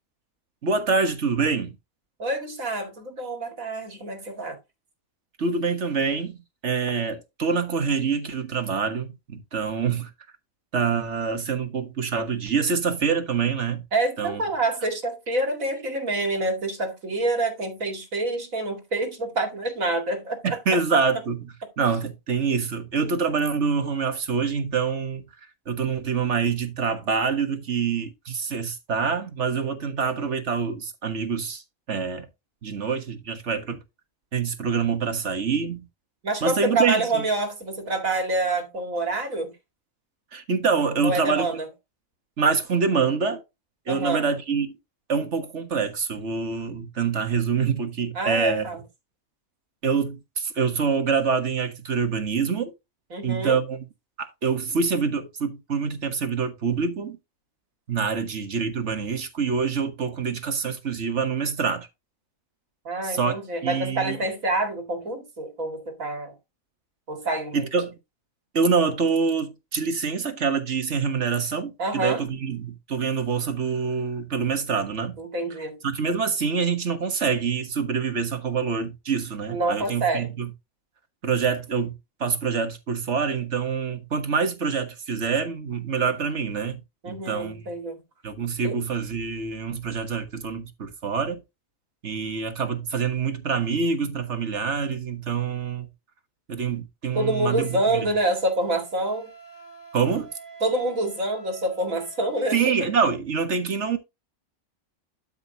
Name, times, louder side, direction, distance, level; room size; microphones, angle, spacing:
voice 1, 0.6-1.7 5.4-6.4 6.6-10.1 10.7-13.8 14.2-14.4 20.4-21.4 21.8-25.2 25.7-31.6 31.9-32.3 32.6-33.8 34.3-35.9 36.4-37.2 40.3-41.5 42.4-43.4 43.9-44.8 45.1-48.7 49.8-52.7 53.2-53.8 54.2-57.2 57.9-61.9 63.0-63.3 63.6-64.2 67.5-68.0 68.5-75.2 75.8-80.5 81.2-86.8 87.1-87.7 88.2-91.4 92.0-95.9 96.5-98.1 99.9-100.3 102.5-104.0, right 5 dB, 60° right, 1.7 m, -26 dB
voice 2, 2.2-4.6 13.9-20.8 36.2-39.5 41.0-41.6 43.9-44.3 48.1-48.8 53.1-53.6 62.8-66.4 67.1-67.6 71.8-72.2 75.2-75.8 79.5-80.3 87.0-88.0 88.6-88.8 97.1-99.3 100.6-102.6, right 2 dB, 90° right, 2.6 m, -27 dB
Wind instrument woodwind instrument, 97.1-102.6, right 2 dB, 10° left, 4.9 m, -47 dB
12.5 x 5.7 x 2.8 m
omnidirectional pair, 1.4 m